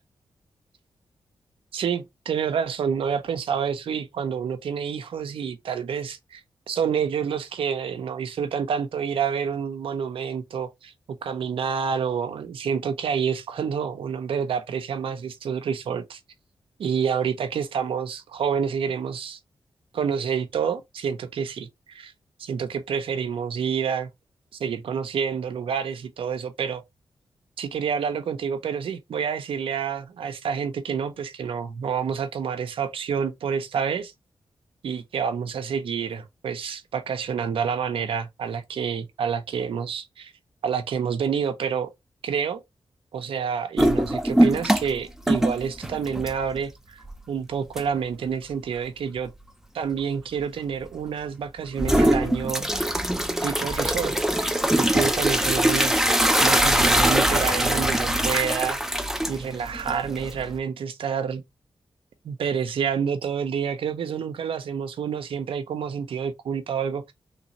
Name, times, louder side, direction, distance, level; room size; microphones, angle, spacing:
voice 1, 1.7-6.4 6.7-10.9 11.2-16.2 16.8-19.4 19.9-22.1 22.4-24.1 24.6-26.8 27.6-34.1 34.8-40.3 40.6-41.9 42.2-42.6 43.1-49.3 49.7-52.7 53.4-56.0 56.4-58.8 59.3-61.4 62.2-67.1, right 7 dB, 85° right, 0.6 m, -28 dB
sound 1, 43.8-45.0 45.3-46.6 47.1-47.2 47.8-47.9 51.8-60.6, right 1 dB, 5° right, 0.5 m, -22 dB
3.3 x 3.0 x 2.7 m
cardioid pair, 75°, 9 cm